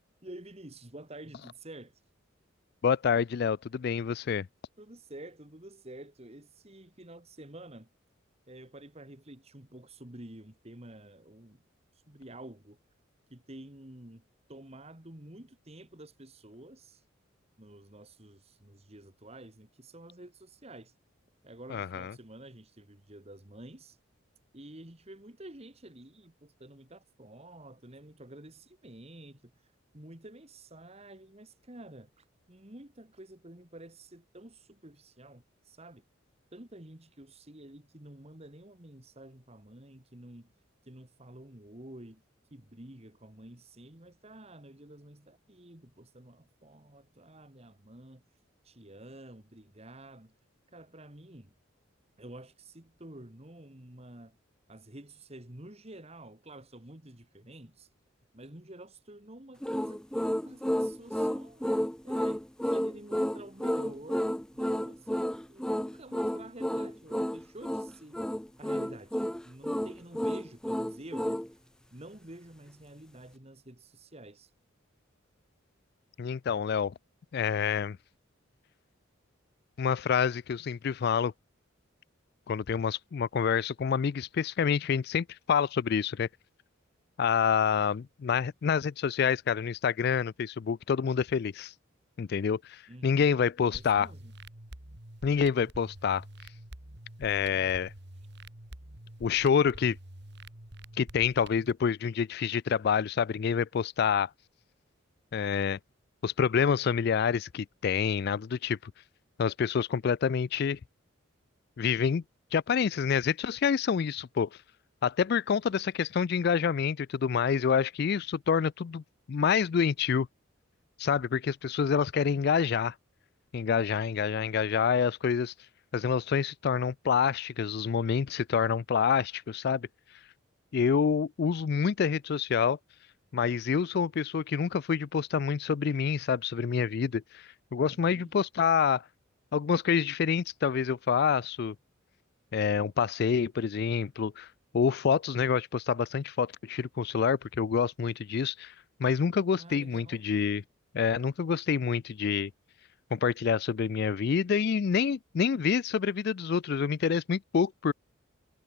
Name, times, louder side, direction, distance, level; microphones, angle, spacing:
voice 1, 0.2-2.0 4.8-7.9 8.5-11.6 11.9-12.8 13.3-14.2 14.5-17.0 17.6-20.9 21.4-24.0 24.5-29.5 29.9-36.0 36.5-40.5 40.8-42.2 42.5-48.2 48.6-50.3 50.7-51.5 52.2-54.4 54.7-57.9 58.3-60.0 60.4-65.1 65.5-68.2 68.6-71.5 71.9-74.5 92.9-93.4 93.7-94.3 137.9-138.3 149.5-150.2, right 1 dB, 30° right, 2.4 m, -49 dB
voice 2, 2.8-4.5 21.7-22.1 76.2-76.9 77.3-78.0 79.8-81.3 82.5-86.3 87.2-91.7 92.2-94.1 95.2-96.2 97.2-97.9 99.2-100.0 101.0-104.3 105.3-105.8 106.2-108.9 109.4-110.8 111.8-112.2 112.5-114.5 115.0-119.0 119.3-120.3 121.0-122.9 123.5-125.5 125.9-129.9 130.7-132.8 133.3-139.0 139.5-141.7 142.5-144.5 144.7-148.7 149.0-150.6 150.9-152.5 153.1-157.9, left 6 dB, 50° left, 0.3 m, -27 dB
sound 1, 59.6-71.5, equal, 5° left, 0.6 m, -31 dB
sound 2, 93.7-101.7, right 1 dB, 55° right, 3.2 m, -48 dB
head